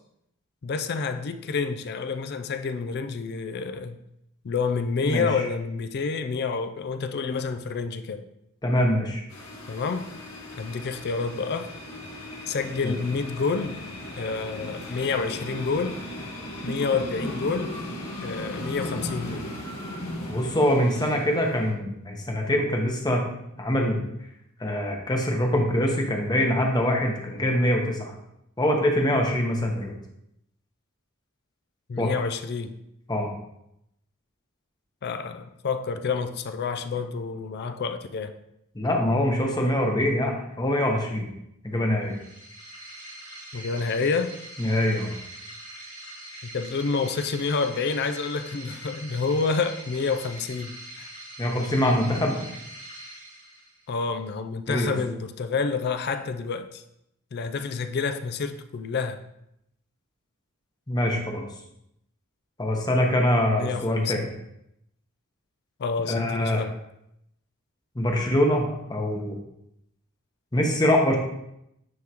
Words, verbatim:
بس انا هديك رينج، يعني اقول لك مثلا سجل من رينج آه، اللي هو من مية ولا ماشي. من ميتين مية، و- وانت تقول لي مثلا في الرينج كام. تمام ماشي. تمام. هديك اختيارات بقى. سجل مية جول، آه، مية وعشرين جول، مية واربعين جول، آه، مية وخمسين جول. بص هو من سنة كده، كان من سنتين كان لسه عمل آه كسر رقم قياسي، كان باين عدى واحد كان جايب مية وتسعة، وهو تلاقيه في مية وعشرين مثلا دلوقتي. اتوقع. مية وعشرين. اه. آه، فكر كده ما تتسرعش برضو، معاك وقت جاي. لا ما هو مش هيوصل مية واربعين يعني، فهو مية وعشرين. إجابة نهائية. إجابة نهائية. نهائية اه. انت بتقول ما وصلش مية واربعين، عايز اقول لك ان إن هو مية وخمسين. مية وخمسين مع المنتخب. اه، ما هو ايه يا منتخب اسطى؟ البرتغال لغا- حتى دلوقتي الاهداف اللي سجلها في مسيرته كلها ماشي خلاص. طب أسألك أنا سؤال تاني. مية وخمسين. خلاص اديني آه سؤال. برشلونة أو ميسي راح برشلونة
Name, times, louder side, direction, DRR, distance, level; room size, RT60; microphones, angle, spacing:
voice 1, 0.6-4.0 4.4-8.3 9.7-10.1 10.6-11.7 12.5-13.8 14.2-16.0 16.6-17.7 18.2-19.5 31.9-32.7 35.0-38.3 43.5-44.3 46.4-51.1 53.9-56.8 57.3-59.2 63.5-64.3 65.8-66.8, left 4 dB, 50° left, 10 dB, 0.4 m, -28 dB
voice 2, 8.6-9.2 12.8-13.0 20.3-23.2 23.6-24.0 24.6-28.1 28.6-29.9 32.0-32.1 33.1-33.3 38.7-41.3 41.6-42.2 44.6-45.1 51.4-52.4 54.7-54.9 60.9-61.5 62.6-64.2 66.1-66.6 67.9-69.4 70.5-71.2, left 1 dB, 20° left, 1 dB, 0.9 m, -24 dB
sound 1, 9.3-21.7, left 1 dB, 85° left, 1.6 m, -37 dB
sound 2, 42.0-54.0, right 1 dB, 40° right, 1.5 m, -43 dB
9.3 x 3.6 x 2.9 m, 0.80 s
head